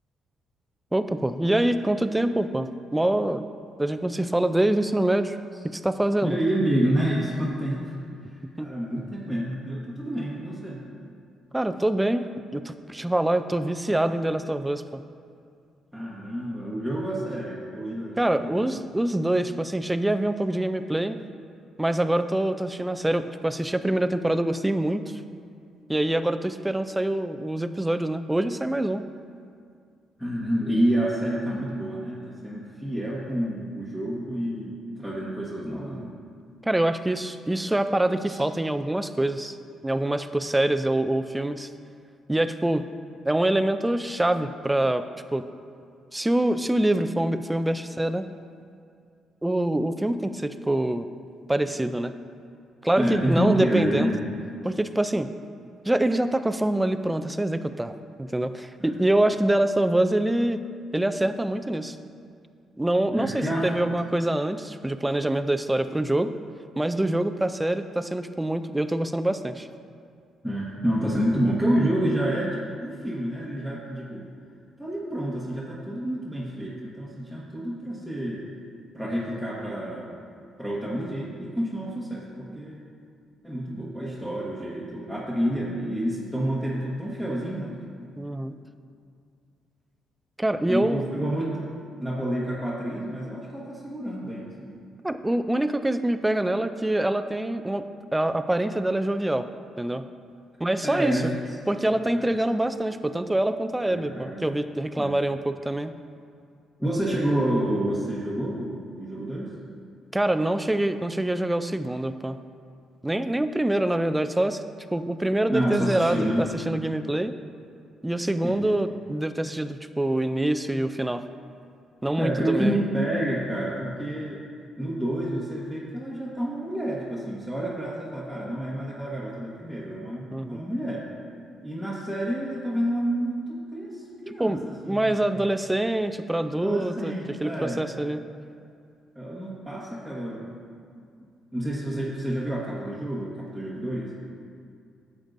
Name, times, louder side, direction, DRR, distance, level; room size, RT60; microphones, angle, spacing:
voice 1, 0.9-3.4 3.8-5.4 5.7-6.4 8.6-8.7 11.5-15.0 18.2-21.2 21.8-25.2 25.9-29.0 35.8-36.1 36.6-39.6 39.8-41.7 42.3-42.8 43.2-45.4 46.1-48.3 49.4-51.1 51.5-52.1 52.8-54.1 54.6-55.3 55.9-60.6 60.9-62.0 62.8-66.3 66.8-69.7 88.2-88.5 90.4-91.0 95.0-97.9 98.1-99.5 99.8-100.0 100.6-101.3 101.7-105.9 110.1-112.4 113.0-114.6 114.9-117.4 118.0-121.2 122.0-122.8 130.3-130.6 134.4-137.1 137.4-138.2, right 1 dB, 10° right, 10 dB, 0.4 m, -25 dB
voice 2, 6.2-7.9 8.6-10.8 15.9-18.2 30.2-36.1 38.3-38.4 53.0-54.2 58.8-58.9 63.1-63.7 70.4-74.2 74.8-78.4 78.9-80.1 80.6-82.8 83.4-88.1 90.7-91.6 92.0-94.7 100.8-101.4 102.1-102.3 103.9-104.4 105.0-105.1 106.8-109.5 115.5-116.4 118.4-118.7 122.2-124.4 124.8-131.0 131.6-133.4 133.7-134.6 134.8-135.1 136.5-137.8 139.1-140.5 141.5-144.1, right 1 dB, 5° left, -7 dB, 1.2 m, -28 dB
11.5 x 7.5 x 2.6 m, 2.3 s
cardioid pair, 90°, 0 cm